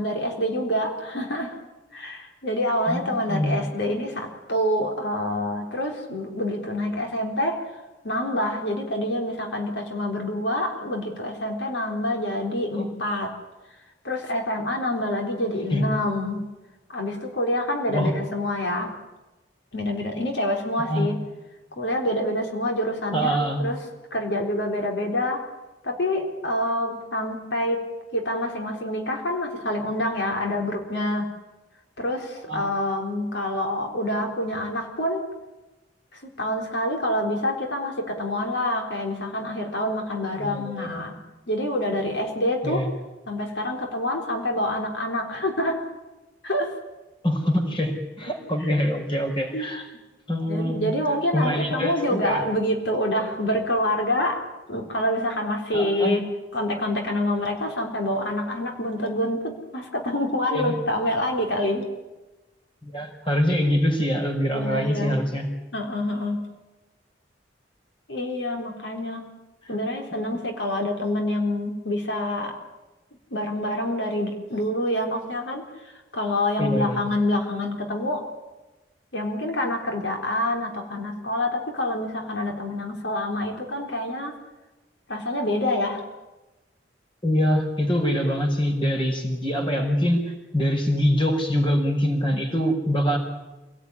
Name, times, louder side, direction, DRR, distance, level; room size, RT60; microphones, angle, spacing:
voice 1, 0.0-1.6 1.9-7.6 8.0-13.4 14.0-16.4 16.9-19.0 19.7-21.2 21.7-23.8 24.1-25.4 25.8-31.3 32.0-35.3 36.1-41.2 41.5-42.9 43.3-45.8 46.4-46.7 48.6-48.7 49.5-49.7 50.5-56.2 56.5-61.9 64.5-65.2 65.7-66.4 68.1-69.3 69.7-72.6 73.3-78.3 79.1-84.4 85.1-86.0, left 1 dB, 85° left, 2 dB, 4.0 m, -27 dB
voice 2, 2.9-3.5 12.7-12.9 15.7-15.8 17.9-18.1 20.8-21.1 23.1-23.6 32.5-32.6 40.4-41.0 42.6-42.9 47.2-49.8 50.3-50.9 51.3-52.4 55.7-56.2 60.5-60.7 62.8-65.5 76.6-77.0 87.2-93.2, equal, 30° left, 4 dB, 4.8 m, -24 dB
27.0 x 18.5 x 9.8 m, 1.1 s
head